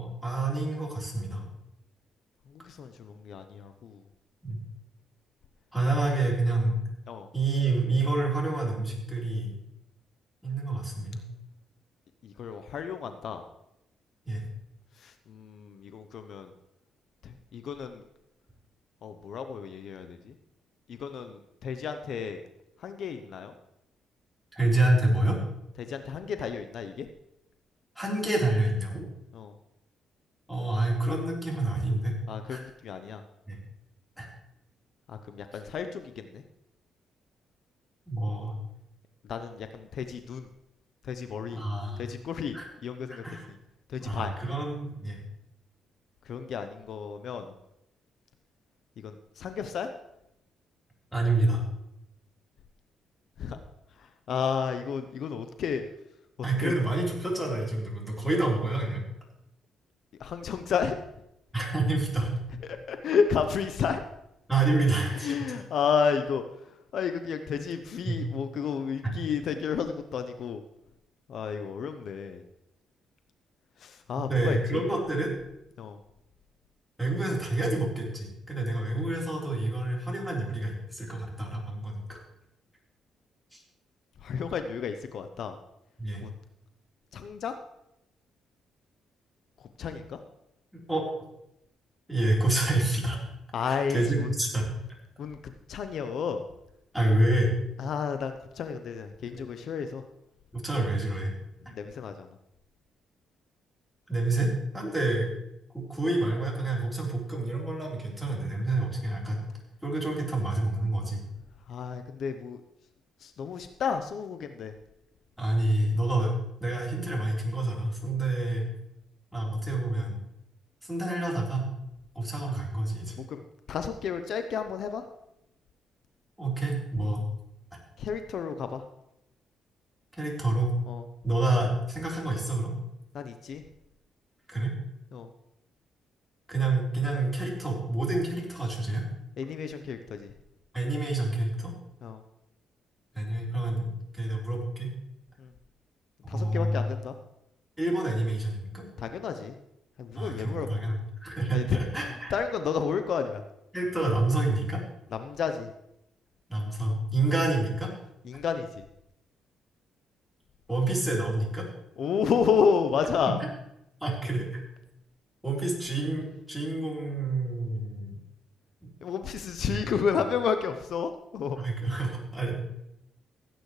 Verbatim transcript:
어, 아닌 것 같습니다. 한국에서는 주로 먹는 게 아니라고. 음. 다양하게 그냥 어, 이, 이걸 활용한 음식들이 있는 것 같습니다. 이걸 활용한다. 예. 음, 이건 그러면 이거는 어 뭐라고 얘기해야 되지? 이거는 돼지한테 한 개 있나요? 돼지한테 뭐요? 돼지한테 한 개 달려 있나 이게? 한 개 달려있다고? 어, 어, 아니, 그런 느낌은 아닌데. 아 그런 느낌이 아니야. 예. 아 그럼 약간 살 쪽이겠네. 뭐, 나는 약간 돼지 눈, 돼지 머리, 아, 돼지 꼬리 이런 거 생각했어. 돼지 아, 발 그런, 예. 그런 게 아닌 거면 이건 삼겹살? 아닙니다. 아 이거 이건 어떻게 아, 어떻게 그래도 많이 좁혔잖아요, 이 정도면. 또 거의 다 먹어요, 그냥. 항정살? 아닙니다. 가브리살? 아닙니다. 아 이거 아 이거 그냥 돼지 부위 뭐 그거 읽기 대결하는 것도 아니고 아 이거 어렵네. 아 뭐가 네, 그런 있지? 것들은 어 외국에서 당연히 먹겠지. 근데 내가 외국에서도 이걸 활용한 요리가 있을 것 같다라고 한 거니까. 활용할 여유가 있을 것 같다. 뭐 예. 창자? 곱창인가? 어? 예, 고사입니다. 아이 운, 돼지고기살. 운 급창이여. 아, 왜? 아 나 곱창이 근데 개인적으로 싫어해서 곱창을 왜 싫어해? 냄새 나잖아. 냄새? 근데 구- 구이 말고 약간 그냥 곱창 볶음 이런 걸로 하면 괜찮은데 냄새는 없이 그냥 약간 쫄깃쫄깃한 맛을 먹는 거지. 아 근데 뭐 너무 쉽다 스무고개인데. 아니, 너가 내가 힌트를 많이 준 거잖아. 순대, 아, 어떻게 보면 순대 하려다가 곱창으로 간 거지, 이제. 뭐 그럼 다섯 개로 짧게 한번 해봐. 오케이, 뭐, 캐릭터로 가봐. 캐릭터로 어 너가 생각한 거 있어, 그럼? 난 있지. 그래? 어 그냥, 그냥 캐릭터, 모든 캐릭터가 주제야? 애니메이션 캐릭터지. 애니메이션 캐릭터? 어 아니, 그러면 그냥 내가 물어볼게. 음. 다섯 개밖에 안 어, 된다. 일본 애니메이션입니까? 당연하지. 아니, 아, 물어볼 왜 그럼 물어봐. 당연. 아니 다른 건 너가 모를 거 아니야. 캐릭터가 남성입니까? 남자지. 남성. 인간입니까? 인간이지. 원피스에 나옵니까? 오 맞아. 아, 그래. 원피스 주인, 주인공. 원피스 주인공은 한 명밖에 없어. 아, 어. 그, 아니,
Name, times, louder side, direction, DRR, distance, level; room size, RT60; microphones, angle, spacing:
voice 1, 0.0-1.4 4.4-4.6 5.7-6.8 7.3-9.6 10.4-11.2 14.2-14.4 24.5-25.4 28.0-29.0 30.5-32.2 32.5-32.6 33.5-33.6 34.2-34.3 38.1-38.5 41.5-42.0 42.5-42.7 43.1-43.5 44.0-45.2 51.1-51.6 56.4-59.0 61.5-62.4 64.5-65.3 68.0-68.2 74.3-75.3 77.0-82.2 83.5-83.6 86.0-86.2 89.8-89.9 90.9-91.0 92.1-93.2 93.7-94.6 96.9-97.5 100.5-101.3 104.1-105.3 105.9-109.4 109.8-111.2 115.4-116.3 116.6-118.7 119.3-120.2 120.8-121.7 122.2-123.2 126.4-127.2 130.2-130.7 131.2-132.7 134.5-134.8 136.5-139.1 140.7-141.7 143.1-143.9 144.1-144.9 146.2-146.8 147.8-148.8 150.2-150.9 151.2-152.3 153.7-154.8 156.5-157.9 160.7-161.6 163.3-163.4 164.0-164.6 165.4-168.2 168.8-168.9 169.6-169.8 171.6-172.5, right 2 dB, 5° right, -3 dB, 4.1 m, -28 dB
voice 2, 2.5-4.0 7.1-7.3 12.2-13.4 15.0-16.5 17.2-18.0 19.0-20.3 20.9-22.4 22.8-23.5 25.8-27.1 29.3-29.5 32.3-33.2 35.1-36.4 39.2-40.5 41.0-41.6 42.0-43.2 43.9-44.3 46.3-47.5 49.0-49.9 53.4-53.6 54.3-55.9 56.6-56.7 60.2-61.0 62.6-64.0 65.1-66.4 66.9-70.6 71.3-72.4 73.8-74.8 75.8-76.0 84.2-85.6 86.2-86.3 87.1-87.5 89.8-90.2 93.5-94.3 95.2-96.4 97.8-100.0 101.7-102.3 111.7-112.6 113.2-114.7 123.2-125.0 128.0-128.8 130.9-131.0 133.1-133.6 135.1-135.3 139.4-140.3 142.0-142.2 145.4-145.5 146.3-147.1 149.0-149.6 150.0-150.7 151.5-151.8 152.3-153.4 155.1-155.7 158.2-158.8 162.0-163.4 169.0-171.6, left 6 dB, 65° left, 8 dB, 0.8 m, -31 dB
16.5 x 9.1 x 3.3 m, 0.83 s
cardioid pair, 90°, 0 cm